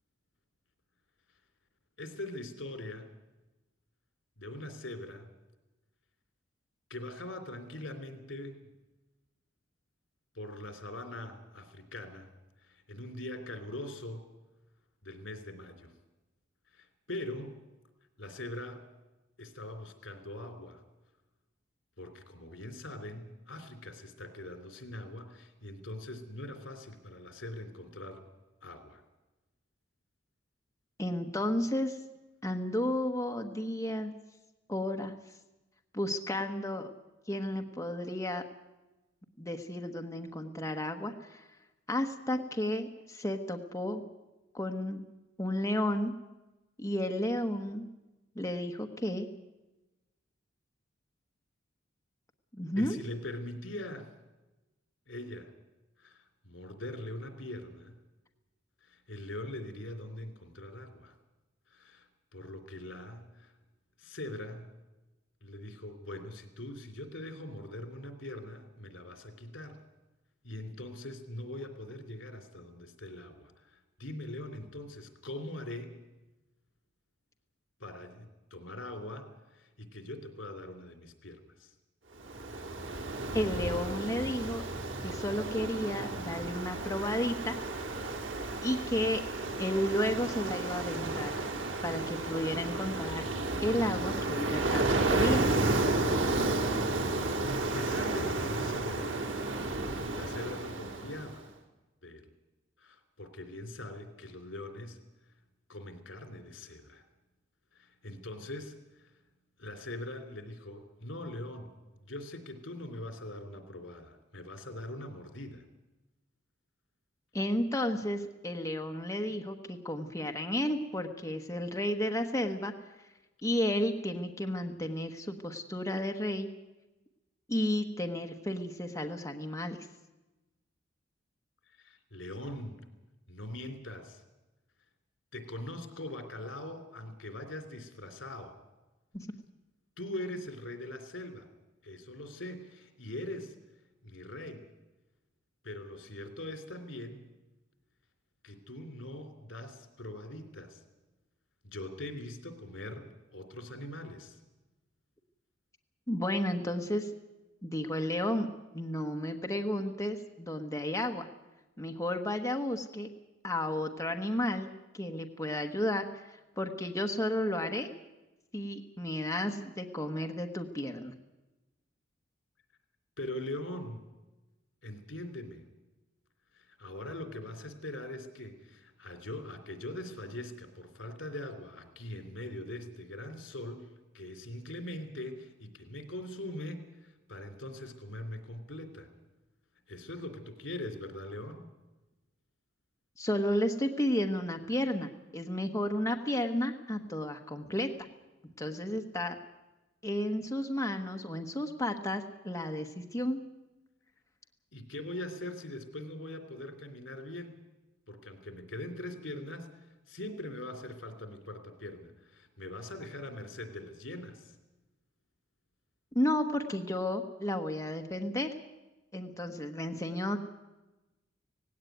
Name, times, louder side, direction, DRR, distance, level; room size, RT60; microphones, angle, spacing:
voice 1, 2.0-3.1 4.4-5.3 6.9-8.7 10.3-12.3 12.6-14.3 15.0-15.9 16.7-17.5 18.2-18.8 19.4-20.8 22.0-28.2 28.6-29.0 52.7-54.1 55.1-55.5 56.0-58.0 58.8-61.1 61.7-63.5 64.0-64.7 65.4-69.8 70.4-76.0 77.8-81.7 97.6-99.3 99.9-101.5 102.0-102.3 102.8-105.0 105.7-107.0 107.7-109.1 109.6-115.6 131.8-132.8 133.3-134.2 135.3-138.5 140.0-141.5 141.8-143.5 144.0-144.6 145.6-147.2 148.4-150.8 151.6-154.4 173.2-174.0 174.8-175.6 176.5-183.9 184.1-189.1 189.9-191.7 204.7-207.5 208.1-209.7 210.1-214.5, left 1 dB, 85° left, 7 dB, 3.3 m, -42 dB
voice 2, 31.0-32.0 32.4-34.1 34.7-35.1 35.9-36.9 37.3-38.4 39.4-41.4 41.9-44.0 44.5-45.0 45.4-46.1 46.8-47.9 48.3-49.3 52.5-52.9 83.3-84.6 85.0-87.6 88.6-89.2 89.6-91.3 91.8-93.2 93.6-95.4 117.3-122.7 123.4-126.5 127.5-129.8 139.1-139.3 156.1-157.1 157.6-158.5 158.7-161.3 161.8-163.1 163.4-167.9 168.5-171.1 193.2-197.9 198.6-199.4 200.0-203.4 216.1-218.5 219.1-220.4, left 1 dB, 15° left, 4 dB, 1.2 m, -32 dB
Ocean, 82.2-101.3, right 2 dB, 75° right, 2.9 m, -32 dB
18.0 x 17.0 x 9.3 m, 1.1 s
head